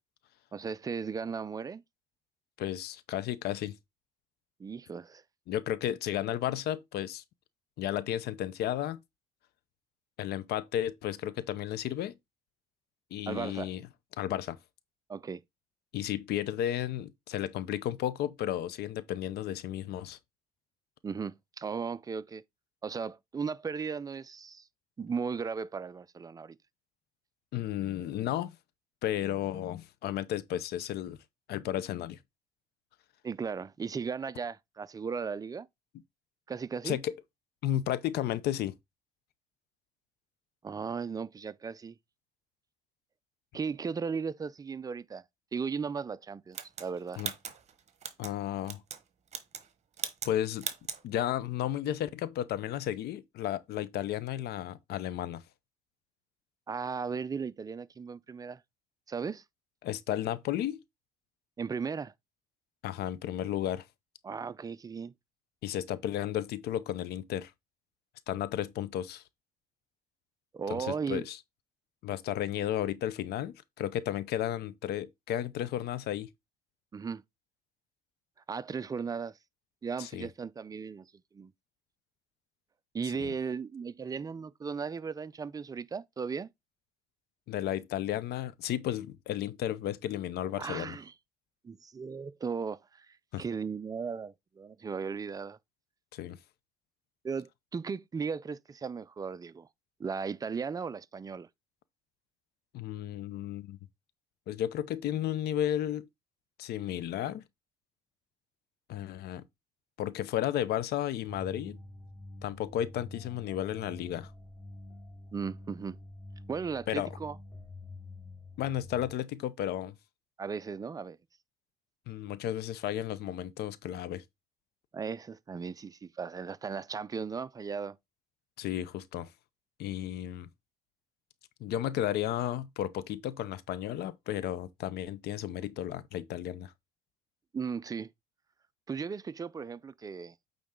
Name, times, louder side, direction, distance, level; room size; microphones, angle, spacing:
voice 1, 0.5-1.8 4.6-5.2 13.3-13.7 15.1-15.4 21.0-22.4 22.8-24.6 25.0-26.6 33.2-35.7 36.5-37.0 40.6-41.9 43.5-45.2 45.5-47.2 56.7-58.6 59.1-59.4 61.6-62.1 64.2-65.1 70.5-71.3 76.9-77.2 78.5-79.4 79.8-81.1 81.3-81.5 82.9-86.5 90.6-91.1 91.6-93.1 93.4-95.6 97.2-99.7 100.0-101.5 115.3-116.0 116.5-117.4 120.4-121.2 124.9-128.0 137.5-138.1 138.9-140.3, right 5 dB, 20° right, 0.4 m, -36 dB
voice 2, 2.6-3.8 5.5-7.2 7.8-9.0 10.2-12.1 13.1-13.8 14.2-14.6 15.9-20.2 27.5-28.6 29.0-31.2 31.5-32.2 36.8-37.1 37.6-38.7 47.2-47.3 48.2-48.8 50.2-50.7 51.0-55.4 59.8-60.8 62.8-63.8 65.6-67.5 68.3-69.2 70.7-71.4 72.0-76.3 80.0-80.3 83.2-83.3 87.5-91.0 93.3-93.4 96.1-96.4 102.7-103.8 104.5-106.1 106.6-107.4 108.9-109.4 110.0-111.8 112.4-114.3 116.9-117.1 118.6-119.9 122.1-124.2 128.6-129.3 129.8-130.5 131.6-136.7, left 11 dB, 70° left, 0.7 m, -33 dB
Hole Punching a Paper, 46.5-48.3 48.7-49.0 49.3-49.7 50.0-50.3 50.6-51.0, right 7 dB, 40° right, 1.2 m, -38 dB
sound 1, 111.3-119.2, left 2 dB, 10° left, 1.0 m, -47 dB
8.7 x 3.9 x 3.7 m
cardioid pair, 110°, 17 cm